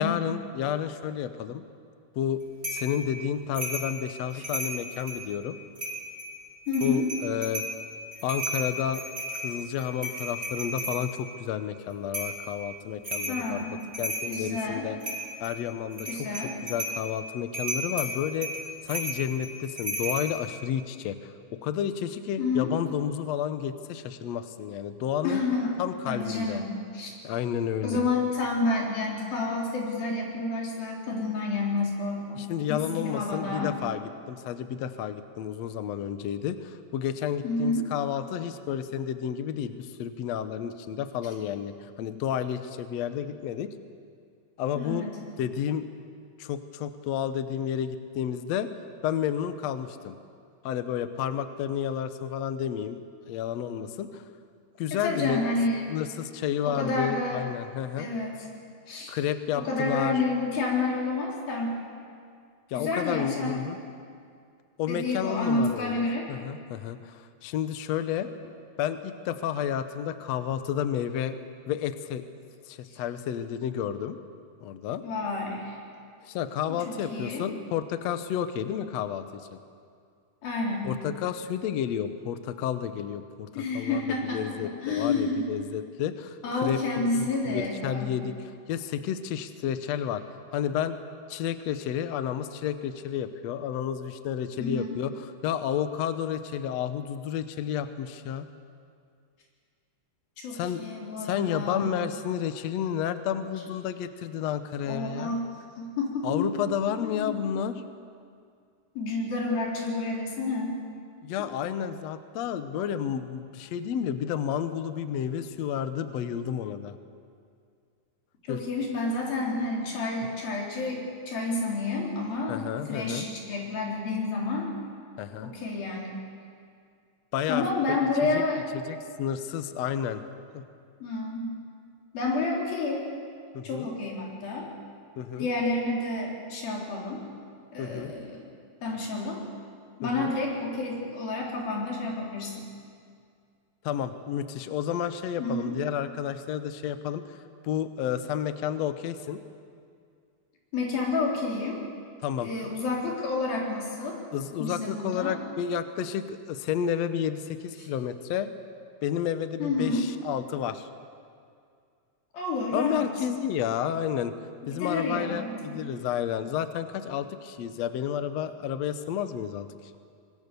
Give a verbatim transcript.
Yarın, yarın şöyle yapalım. Bu senin dediğin tarzda ben beş altı tane mekan biliyorum. Hı Bu hı. e, Ankara'da Kızılcahamam taraflarında falan çok güzel mekanlar var. Kahvaltı mekanları var. Ha, Batı kentin güzel, ilerisinde Eryaman'da çok çok güzel. güzel kahvaltı mekanları var. Böyle sanki cennettesin. Doğayla aşırı iç içe. O kadar iç içe Hı ki hı. yaban domuzu falan geçse şaşırmazsın yani. Doğanın tam Hadi kalbinde. canım. Aynen O öyle. zaman tam ben yani kahvaltı da güzel yapıyorlarsa tadından yenmez bu arada. Şimdi yalan Mis gibi olmasın, bir havada. defa gittim. Sadece bir defa gittim, uzun zaman önceydi. Bu geçen Hı hı. gittiğimiz kahvaltı hiç böyle senin dediğin gibi değil. Bir sürü binaların içinde falan yani. Hani doğayla iç içe bir yerde gitmedik. Ama bu Evet. dediğim çok çok doğal dediğim yere gittiğimizde ben memnun kalmıştım. Hani böyle parmaklarını yalarsın falan demeyeyim. Yalan olmasın. E tabii Güzeldi. canım hani Sınırsız çayı o kadar vardı. da Aynen. Hı hı. evet. Krep O kadar da hani yaptılar. mükemmel olamaz da. Ya o Güzeldi kadar. Hı yani hı. sen O dediği mekan o on numara anlattıklarına olmuş. Hı göre. hı, hı hı. Şimdi şöyle, ben ilk defa hayatımda kahvaltıda meyve ve et se- şey, servis edildiğini gördüm orada. Vay. İşte kahvaltı Çok yapıyorsun. iyi. Portakal suyu okey değil mi kahvaltı için? Aynen. Portakal suyu da geliyor. Portakal da geliyor. Portakallar da bir lezzetli var ya, bir lezzetli. Aa, o Krep yedik, kendisini de reçel yedik. Ya sekiz çeşit reçel var. Hani ben çilek reçeli, anamız çilek reçeli yapıyor. Anamız vişne Hı reçeli hı. yapıyor. Ya avokado reçeli, ahududu reçeli yapmış ya. Çok Sen iyi bu sen yaban arada. mersini reçelini nereden buldun da getirdin Ankara'ya ya? Oha. Avrupa'da var mı ya bunlar? Cüzdanı bırakacağız buraya desene. Ya aynen, hatta böyle m- bir şey diyeyim mi? Bir de mangolu bir meyve suyu vardı. Bayıldım ona da. Çok Böyle- iyiymiş. Ben zaten hani çay, çaycı, çay insanıyım Hı ama hı hı. fresh hı. içecekler dediğin zaman Hı hı. okey yani. Bayağı Tamam ve ben içecek buraya içecek sınırsız aynen. hmm, ben buraya okeyim. Hı Çok hı. okeyim hatta. Hı hı. Diğerlerine de şey yapalım. Hı hı. Ee, danışalım. Hı Bana hı. direkt okey olarak kafanda şey yapabilirsin. Tamam, müthiş. O zaman şey Hı yapalım. hı. Diğer arkadaşlara da şey yapalım. Bu e, sen mekanda okeysin. Mekanda okeyim. Tamam. Ee, uzaklık olarak nasıl Uz- bizim Uzaklık olarak buradan? bir yaklaşık e, senin eve bir yedi sekiz kilometre. Benim eve de Hı bir hı. beş altı var. Olur, Ama rahat. merkezi ya, aynen. Bizim Gidilir arabayla yani. gideriz aynen. Zaten kaç, altı kişiyiz ya. Benim araba arabaya sığmaz mıyız altı kişi?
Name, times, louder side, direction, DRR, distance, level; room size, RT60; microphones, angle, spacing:
voice 1, 0.0-1.6 2.1-2.4 2.7-5.6 6.8-7.6 8.2-9.0 9.3-13.6 14.0-15.0 15.4-18.5 18.8-25.4 25.8-26.6 27.2-28.0 32.3-43.7 44.6-45.1 45.4-45.9 46.4-48.7 49.0-50.2 50.6-53.0 53.3-54.2 54.8-55.4 55.9-58.1 59.1-60.2 62.7-63.8 64.8-68.3 68.8-71.3 71.7-72.2 72.7-74.2 74.6-75.0 76.2-79.6 80.8-83.5 83.7-88.3 88.7-90.2 90.5-91.0 91.3-98.5 100.5-100.8 101.2-105.4 106.2-107.7 111.2-117.0 118.5-118.6 122.5-123.3 125.2-125.5 127.3-128.0 128.3-128.4 128.7-130.2 130.5-130.6 133.5-133.9 135.2-135.5 137.8-138.1 140.0-140.3 143.8-149.4 152.2-152.5 154.3-158.5 159.0-160.9 162.7-164.3 164.7-169.7, left 9 dB, 90° left, 10 dB, 1.5 m, -31 dB
sound 1, 2.6-2.9 3.5-3.9 4.3-5.2 5.8-6.3 6.7-7.7 8.1-11.0 12.1-12.4 13.0-13.4 13.8-14.5 15.0-15.5 15.9-17.0 17.5-20.3, right 1 dB, 15° right, 5.2 m, -33 dB
voice 2, 6.7-7.1 13.3-13.7 14.3-14.9 16.1-16.5 22.4-22.7 25.2-25.7 26.1-27.1 27.8-33.7 37.4-37.9 44.8-45.1 54.9-55.9 56.7-57.5 58.0-58.4 58.9-59.1 59.6-61.8 62.7-63.7 64.9-66.3 72.9-73.0 75.0-75.8 76.7-77.4 80.4-80.9 83.6-85.5 86.4-88.2 94.6-95.0 100.4-101.9 104.8-105.5 105.8-106.5 107.0-107.4 109.0-110.8 111.4-111.5 118.5-124.8 125.4-126.2 127.5-128.6 131.0-131.5 132.1-133.0 133.6-134.7 135.4-137.2 137.7-138.4 138.8-139.4 140.0-142.7 145.4-145.8 150.7-151.8 152.4-154.2 154.6-155.3 159.6-160.1 162.3-163.1 164.6-165.9, left 3 dB, 65° left, -1 dB, 5.4 m, -29 dB
25.0 x 21.5 x 7.0 m, 2.3 s
omnidirectional pair, 4.5 m